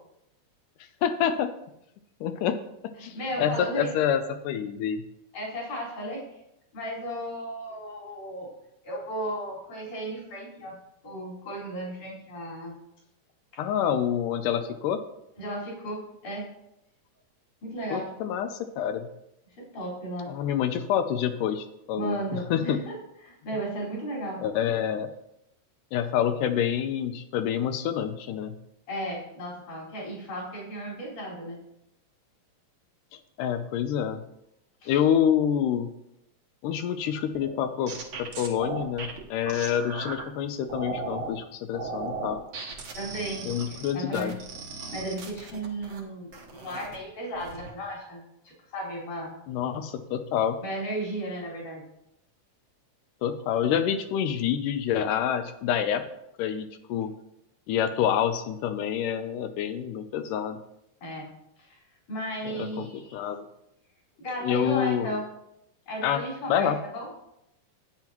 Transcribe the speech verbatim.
Meu, Essa, falando essa, em. essa foi easy. Essa é fácil, falei? Mas o. Eu vou conhecer a Anne Frank, ó. O coisa da Anne Frank, a... Ah, o, onde ela ficou? onde ela ficou. É. Muito Pô, legal. que massa, cara. Vai ser top lá. Ah, me mande fotos depois, por favor. Mano. Meu, vai ser muito legal. É, eu falo que é bem, tipo, é bem emocionante, né? É, nossa, falam que é. E falam que é filme pesado, né? É, pois é. Eu. Um dos motivos que eu queria ir pra, Po- pra Polônia, né? Era justamente pra conhecer também os campos de concentração e tal. Tenho Também. muita Aham. curiosidade. Mas deve ser tipo um, um ar meio pesado, né? Não acha? Tipo, sabe, uma, Nossa, uma total. energia, né, na verdade. Total. Eu já vi, tipo, uns vídeos já, tipo, da época e, tipo, e atual, assim, também é, é bem, bem pesado. É. É Mas. complicado. Gabi, eu vou lá Eu. então. Aí depois a gente Ah, vai conversa, tá lá. bom?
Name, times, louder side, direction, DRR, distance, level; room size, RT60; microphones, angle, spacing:
voice 1, 1.0-1.5 2.2-2.6 3.0-5.0 13.6-15.0 17.9-19.1 20.3-22.8 24.4-25.1 25.9-28.5 33.4-34.2 34.9-35.9 36.6-42.4 43.5-44.4 44.8-44.9 49.5-50.6 53.2-56.0 56.4-57.1 57.7-60.6 62.5-63.4 64.4-65.2 66.0-66.2 66.5-66.8, left 9 dB, 85° left, 8 dB, 2.2 m, -27 dB
voice 2, 3.0-3.9 5.3-6.2 6.7-8.5 8.8-10.7 11.0-12.8 15.4-16.5 17.6-18.1 19.7-20.4 21.9-23.0 23.2-24.4 28.9-31.6 34.8-34.9 42.9-44.3 44.9-49.4 50.6-51.8 61.0-61.3 61.6-61.8 62.1-63.2 64.2-65.3 65.9-67.1, right 1 dB, 70° left, -5 dB, 5.8 m, -35 dB
sound 1, 37.3-40.2 40.7-41.4 41.7-46.0 46.3-47.0 47.4-47.7, right 4 dB, 60° right, 1.3 m, -37 dB
13.5 x 8.9 x 3.0 m, 0.81 s
omnidirectional pair, 3.6 m